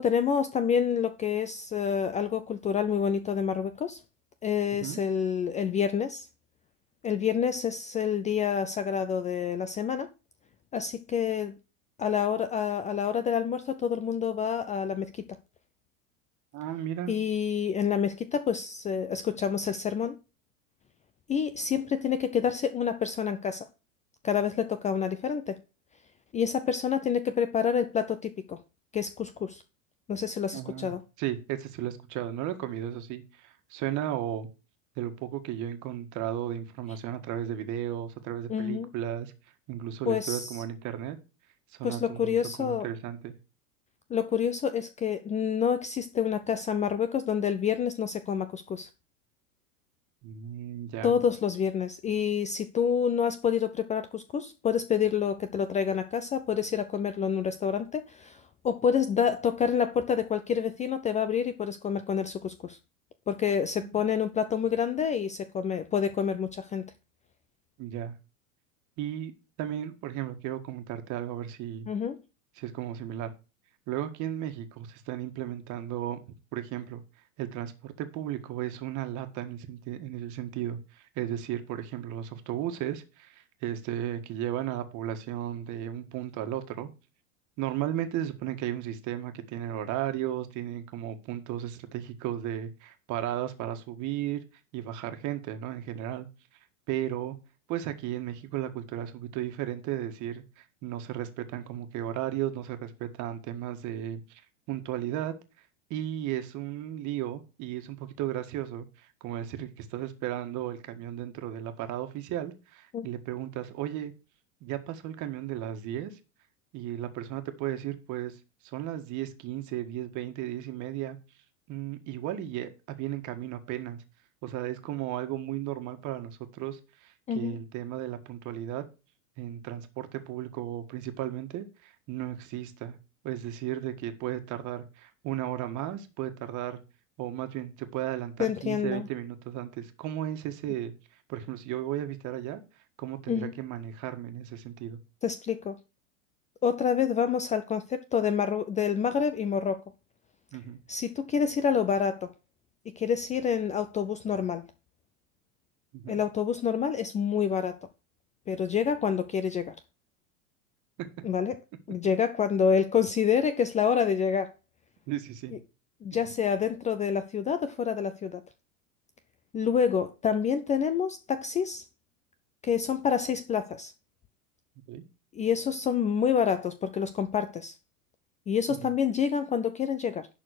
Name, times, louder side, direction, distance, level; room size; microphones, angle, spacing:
voice 1, 0.0-4.0 4.4-6.3 7.0-10.1 10.7-11.6 12.0-15.2 17.1-20.2 21.3-23.7 24.2-25.6 26.3-28.6 28.9-29.6 30.1-31.0 38.5-38.9 40.1-40.5 41.8-42.9 44.1-48.9 51.0-62.8 63.3-66.8 71.9-72.2 112.9-113.1 127.3-127.5 138.4-139.1 143.3-143.5 145.2-145.8 146.6-149.8 150.9-152.3 153.0-154.7 156.1-157.8 158.5-159.7 161.2-161.6 161.9-164.5 166.0-168.4 169.5-171.8 172.6-173.9 175.3-177.7 178.5-180.3, left 7 dB, 15° left, 0.4 m, -28 dB
voice 2, 16.5-17.2 30.5-34.5 35.0-39.3 39.7-41.2 41.8-43.4 50.2-51.2 63.8-64.0 67.8-68.1 69.0-69.3 69.6-71.9 72.6-73.3 73.9-76.2 76.5-77.0 77.4-86.9 87.6-94.4 94.7-96.3 96.9-97.4 97.7-104.4 104.7-105.3 105.9-114.1 114.6-116.2 116.7-121.2 121.7-122.7 123.0-124.0 124.4-128.8 129.4-133.0 133.2-136.8 137.2-140.9 141.3-142.6 143.0-145.0 150.5-150.8 155.9-156.2 161.0-161.1 165.1-165.5 174.9-175.0 178.7-178.9, right 12 dB, 40° right, 1.7 m, -35 dB
11.0 x 4.3 x 6.3 m
hypercardioid pair, 105°, 43 cm